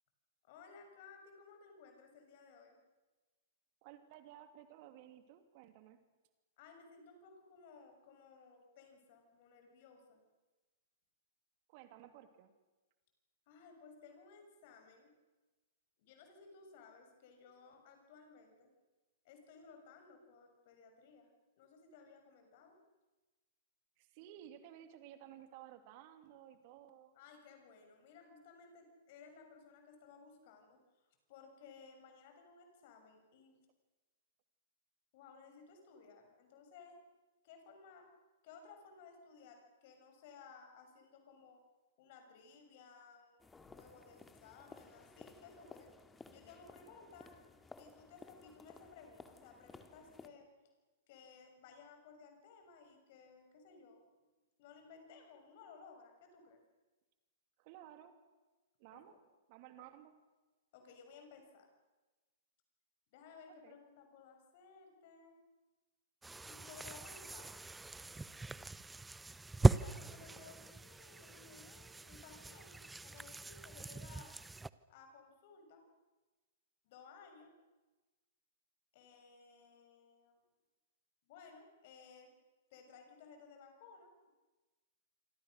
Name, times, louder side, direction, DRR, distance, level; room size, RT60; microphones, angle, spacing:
voice 1, 0.4-2.8 6.6-10.2 13.5-15.1 16.0-18.7 19.2-21.3 21.6-22.8 27.1-30.8 31.3-33.6 35.1-37.0 37.4-38.1 38.4-41.6 42.0-43.4 43.7-45.9 46.3-47.3 47.8-50.5 51.1-54.0 54.6-56.6 58.9-59.0 60.7-61.7 63.1-65.4 66.4-67.7 67.9-68.7 69.6-74.4 74.9-75.8 76.8-77.5 78.9-80.4 81.3-82.3 82.7-84.3, left 5 dB, 50° left, 4 dB, 6.8 m, -58 dB
voice 2, 3.8-6.0 11.7-12.5 24.0-27.1 57.6-58.1 58.8-59.2 59.5-60.1 63.6-63.8 73.2-73.3, right 11 dB, 45° right, 8 dB, 2.8 m, -56 dB
sound 1, 43.4-50.3, left 3 dB, 10° left, 2.2 m, -57 dB
sound 2, 66.2-74.7, right 3 dB, 10° right, 0.7 m, -37 dB
27.0 x 26.0 x 6.7 m, 1.2 s
figure-of-eight pair, 110°, 0 cm